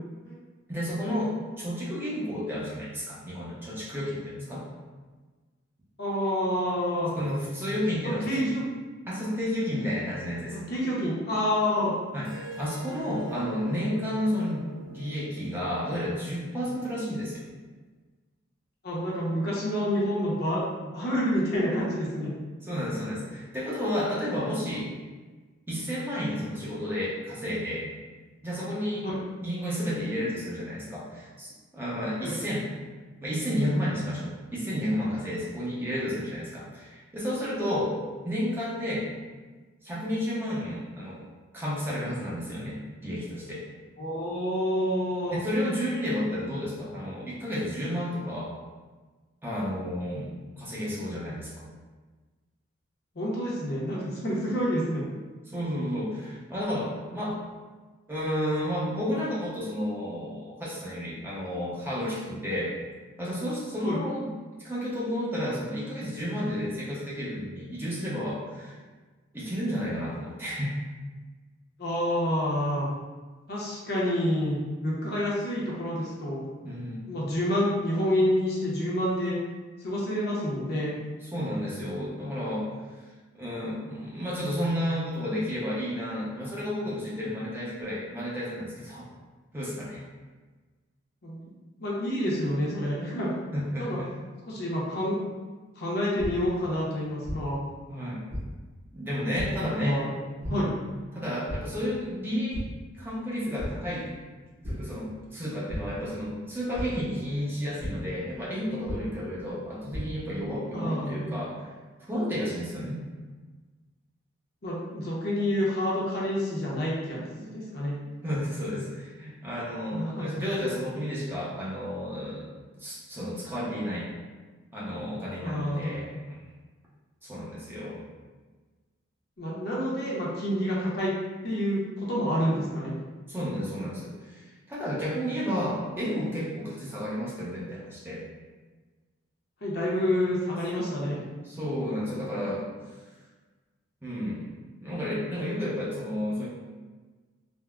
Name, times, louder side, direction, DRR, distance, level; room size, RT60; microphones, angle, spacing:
voice 1, 0.7-4.7 7.2-8.5 9.1-10.6 12.1-17.4 22.6-24.9 25.7-27.9 28.4-29.1 29.4-32.7 33.2-38.0 38.2-39.1 39.8-41.2 41.5-43.6 45.3-48.5 49.4-51.7 55.5-57.4 58.1-62.7 63.2-64.3 64.6-68.7 69.3-70.8 76.6-77.0 81.2-82.7 83.3-89.0 89.5-90.0 93.5-94.1 97.9-98.2 98.9-100.0 100.5-100.7 101.1-102.6 103.0-104.1 104.7-111.6 112.1-113.0 118.2-122.5 122.8-124.1 124.7-126.4 127.3-128.0 133.3-138.2 141.4-142.7 144.0-144.5 144.8-146.5, equal, 10° right, -7 dB, 0.5 m, -31 dB
voice 2, 6.0-7.1 8.0-8.7 10.5-11.9 18.8-22.3 29.0-29.1 32.2-32.4 44.0-45.4 53.2-55.0 63.8-64.0 71.8-72.9 73.5-74.5 74.8-76.4 77.1-79.4 79.8-80.9 91.2-91.5 91.8-93.3 93.8-94.0 94.4-95.2 95.8-97.6 99.6-100.1 100.5-100.7 110.7-111.4 114.6-117.9 119.9-120.7 125.4-126.1 129.4-131.1 131.4-132.9 139.6-141.2, equal, 55° left, -5 dB, 0.7 m, -28 dB
Harp, 12.2-17.3, right 1 dB, 85° right, 0.5 m, -44 dB
sound 1, 96.2-96.3 97.2-97.4 98.3-98.4 99.3-99.4 100.4-100.5 101.5-101.6 102.0-102.2 102.5-102.6 103.6-103.7 104.6-104.7 105.7-105.8 106.7-106.8 107.8-107.9 108.9-109.0 109.6-110.0, left 1 dB, 70° right, 1.5 m, -33 dB
3.4 x 2.0 x 2.3 m, 1.3 s
head